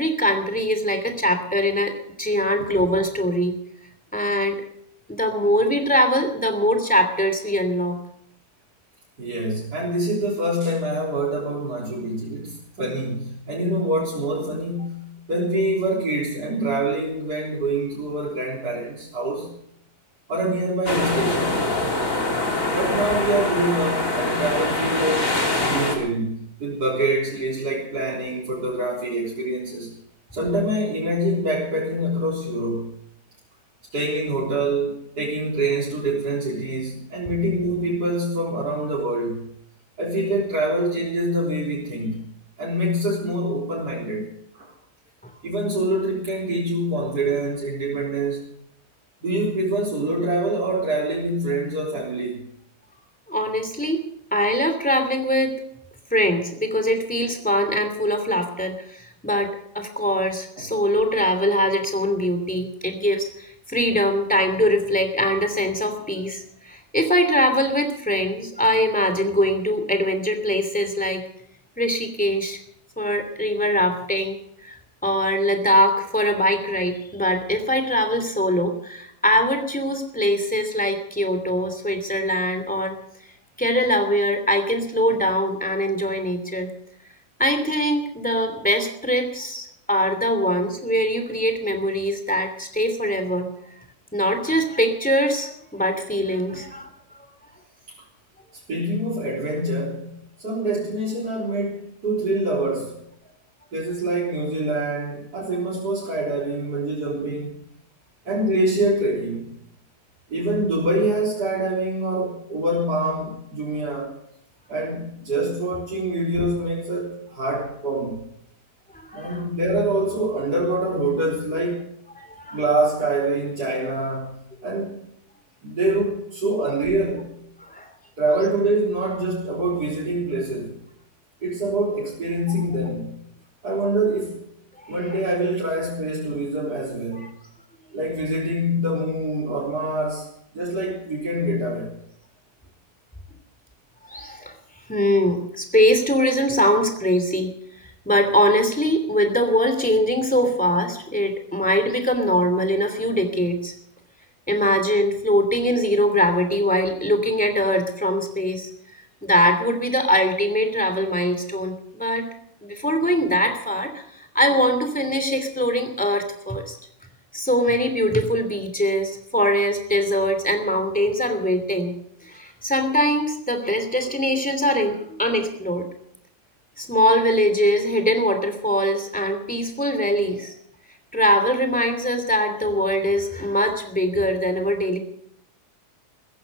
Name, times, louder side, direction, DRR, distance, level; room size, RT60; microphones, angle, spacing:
voice 1, 0.0-3.5 4.1-4.6 5.1-8.0 53.3-55.6 56.1-71.2 71.8-72.6 73.0-74.4 74.6-83.0 83.6-86.7 87.4-93.5 94.1-96.9 118.9-119.4 122.2-122.6 127.6-127.9 135.0-135.1 137.1-137.3 144.1-144.5 144.9-147.5 148.1-153.7 154.5-158.7 159.2-162.3 162.6-166.8 167.3-171.9 172.2-175.9 176.8-180.5 181.1-185.0, equal, 5° left, 7 dB, 2.9 m, -22 dB
voice 2, 9.2-19.5 20.3-21.7 22.7-29.9 30.3-32.9 33.9-39.4 40.0-42.2 42.6-44.3 44.5-44.7 45.4-48.4 49.2-52.4 60.6-60.7 96.5-96.6 97.9-98.0 98.7-100.1 100.4-103.0 103.7-107.5 108.2-109.5 110.3-114.2 114.7-118.2 119.1-121.8 122.5-124.3 124.6-125.0 125.6-127.3 128.2-130.8 131.4-133.1 133.6-134.4 134.9-137.3 137.9-140.3 140.5-141.9, right 1 dB, 85° right, -6 dB, 4.3 m, -25 dB
sound 1, 20.9-26.0, left 2 dB, 55° left, 3.6 m, -24 dB
15.5 x 15.0 x 5.4 m, 0.71 s
omnidirectional pair, 1.7 m